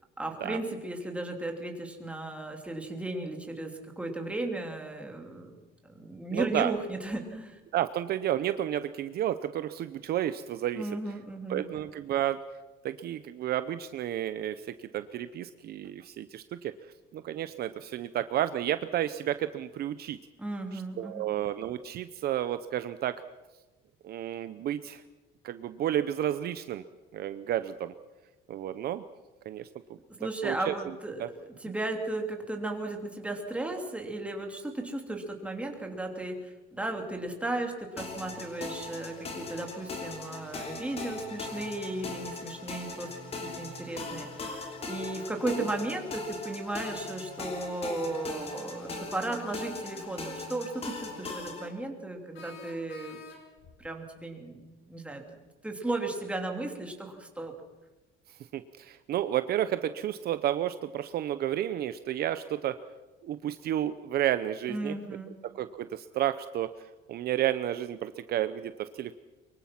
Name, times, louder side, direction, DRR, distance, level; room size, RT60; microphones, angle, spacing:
voice 1, 0.2-5.6 5.8-7.6 10.7-11.7 20.4-21.4 30.2-43.1 43.4-53.2 53.8-55.2 55.6-57.5 64.7-65.4, right 2 dB, 5° right, 2 dB, 2.8 m, -35 dB
voice 2, 6.3-6.7 7.7-10.9 11.5-12.4 12.8-16.7 17.1-20.2 20.7-23.1 24.0-25.0 25.4-26.8 27.1-27.9 28.5-29.0 29.4-29.7 30.2-30.7 31.2-31.3 45.6-45.7 58.5-62.8 63.2-65.0 65.4-66.7 67.1-69.1, right 11 dB, 55° right, 12 dB, 0.8 m, -31 dB
sound 1, 38.0-51.7, left 3 dB, 30° left, 3.2 m, -39 dB
sound 2, 50.0-50.1 52.3-53.8, left 5 dB, 65° left, 4.9 m, -48 dB
23.5 x 23.0 x 5.9 m, 1.2 s
cardioid pair, 155°, 20 cm